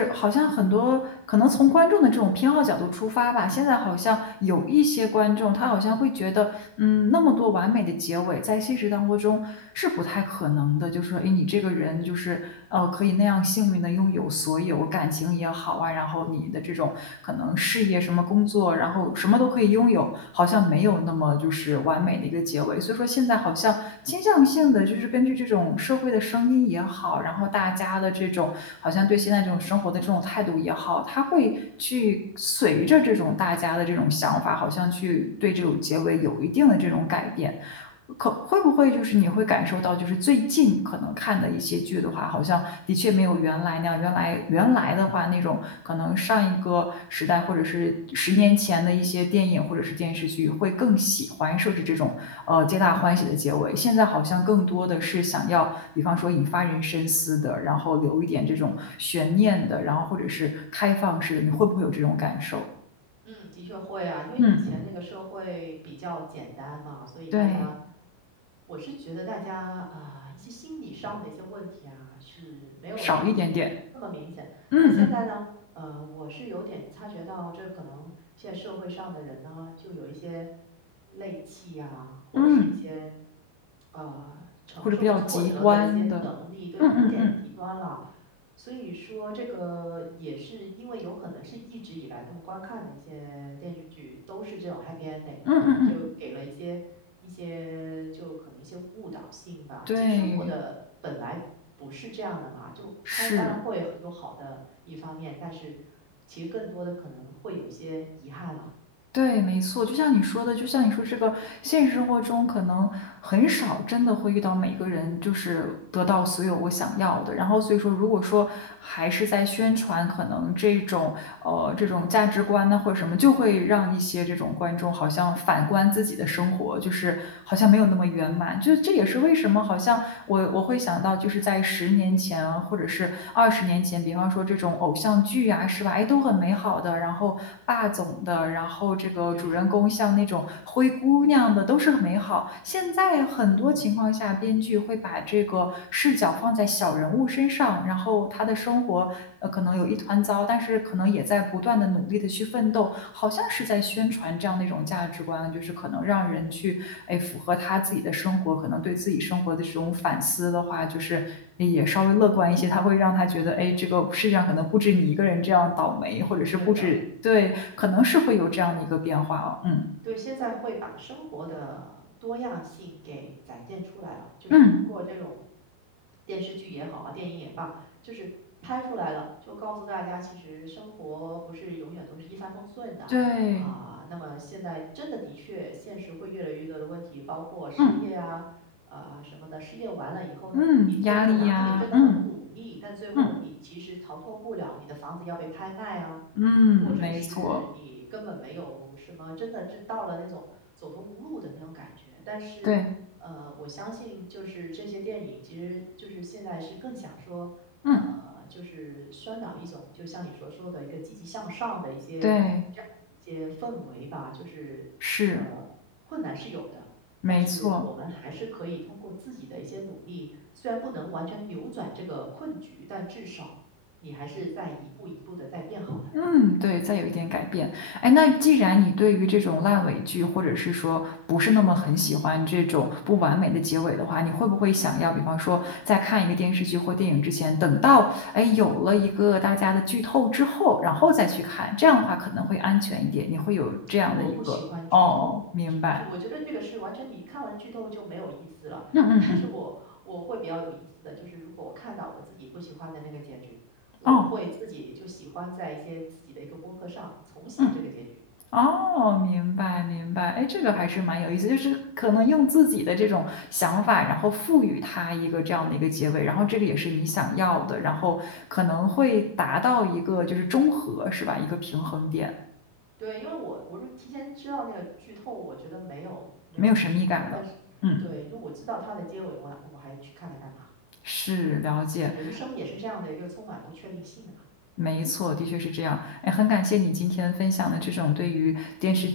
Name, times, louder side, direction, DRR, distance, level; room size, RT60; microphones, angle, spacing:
voice 1, 0.0-37.9 38.2-62.6 64.4-64.6 67.3-67.7 73.0-73.7 74.7-75.1 82.3-82.7 84.8-86.3 86.8-87.3 95.5-95.9 99.9-100.5 103.1-103.5 109.1-169.9 174.5-174.8 183.1-183.7 187.8-188.0 190.5-192.2 193.2-193.3 196.4-197.6 202.6-202.9 207.8-208.1 212.2-212.6 215.0-215.5 217.2-217.9 226.1-244.6 244.9-246.0 248.9-249.4 254.0-254.3 257.6-257.7 258.5-272.3 276.6-277.4 277.8-278.1 281.0-282.3 284.8-289.1, left 6 dB, 65° left, 5 dB, 2.3 m, -23 dB
voice 2, 63.2-67.7 68.7-73.5 73.9-75.4 75.8-78.1 78.4-80.5 81.1-83.2 83.9-87.2 87.6-88.3 88.6-95.4 95.9-96.8 97.2-100.7 101.0-101.4 101.8-104.6 104.9-106.0 106.3-108.7 139.3-139.6 166.2-166.9 170.0-171.9 172.2-175.4 176.3-178.3 178.6-183.2 183.5-188.4 188.9-190.6 190.9-196.2 196.8-200.4 200.8-202.8 203.2-207.5 207.9-212.3 213.3-214.9 215.3-215.6 216.1-216.9 217.3-223.6 224.0-226.1 244.0-245.3 245.9-253.6 254.0-258.0 273.0-276.7 277.1-277.5 278.0-280.7 282.1-284.4, right 2 dB, 80° right, -2 dB, 8.3 m, -37 dB
25.0 x 13.5 x 3.8 m, 0.64 s
omnidirectional pair, 5.5 m